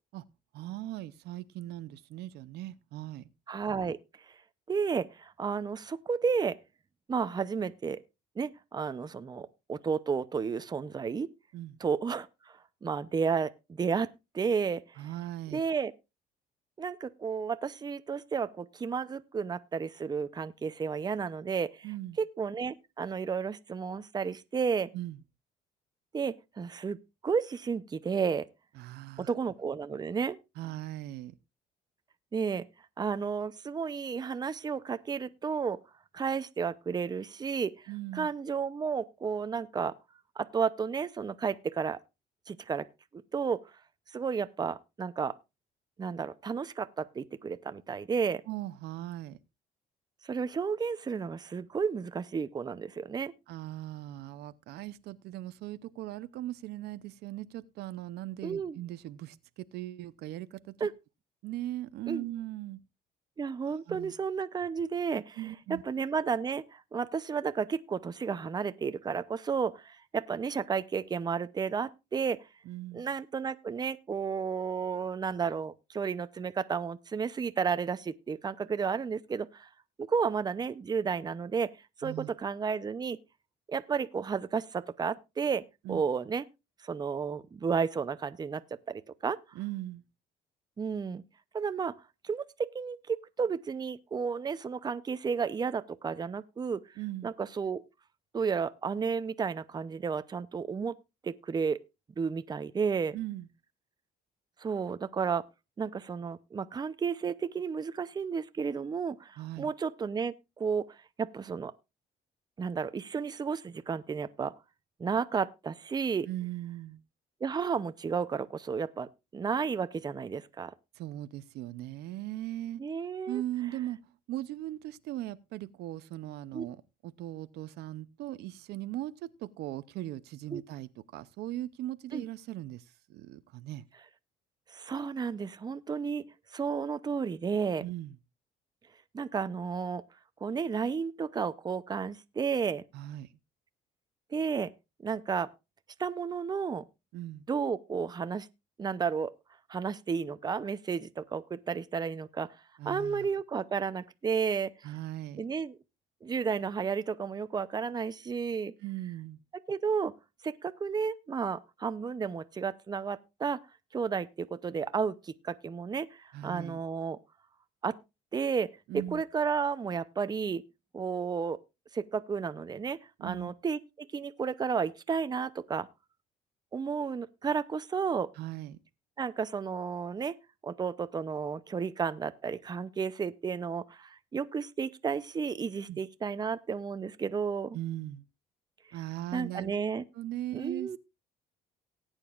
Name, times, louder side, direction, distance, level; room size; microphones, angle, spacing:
voice 1, 0.5-3.3 11.5-11.8 15.0-15.6 21.8-22.2 24.9-25.2 28.8-29.3 30.6-31.3 37.9-38.3 48.5-49.4 53.5-60.9 61.4-62.8 63.7-64.1 65.4-65.8 72.6-73.1 82.0-82.3 85.8-86.0 89.5-90.0 97.0-97.3 103.1-103.5 109.4-109.7 116.3-117.0 120.9-122.8 123.3-124.0 124.3-133.8 137.8-138.2 142.9-143.3 147.1-147.4 152.8-153.3 154.8-155.5 158.8-159.4 166.3-166.8 168.9-169.2 173.2-173.5 178.3-178.8 185.9-186.0 187.7-188.3 188.9-189.8 190.1-191.0, right 15 dB, 80° right, 0.6 m, -39 dB
voice 2, 3.5-4.0 4.7-6.6 7.1-8.0 8.4-11.3 11.8-12.5 12.8-14.1 14.3-14.8 15.5-15.9 16.8-21.9 22.2-24.9 26.1-27.0 27.2-28.5 29.3-30.4 32.3-32.7 33.0-35.8 36.1-39.9 40.4-42.0 42.5-42.9 43.3-43.6 44.1-45.3 46.0-48.4 50.2-53.3 58.4-58.8 60.8-60.9 62.1-62.2 63.4-65.4 65.8-72.4 72.9-79.7 80.0-81.7 82.0-83.2 83.7-86.4 86.8-88.6 88.9-89.4 90.8-91.2 91.5-91.9 92.2-96.8 97.2-97.8 98.3-100.9 101.2-101.8 102.2-103.2 104.6-105.4 105.8-111.7 112.6-114.5 115.0-116.3 117.4-119.1 119.3-120.7 122.8-123.4 126.5-126.6 130.5-130.6 132.1-132.2 134.7-136.2 136.5-137.8 139.1-140.0 140.4-142.8 144.3-144.7 145.0-145.5 146.0-146.8 147.5-148.5 148.8-149.3 149.7-152.5 152.8-154.7 155.4-155.7 156.2-158.7 159.7-160.1 160.4-163.6 163.9-167.2 167.8-167.9 168.3-168.7 169.1-170.6 170.9-171.6 171.9-175.9 176.7-178.3 179.2-180.4 180.6-187.8 189.3-190.0 190.5-191.0, right 6 dB, 25° right, 0.6 m, -32 dB
18.5 x 8.9 x 2.4 m
cardioid pair, 110°, 17 cm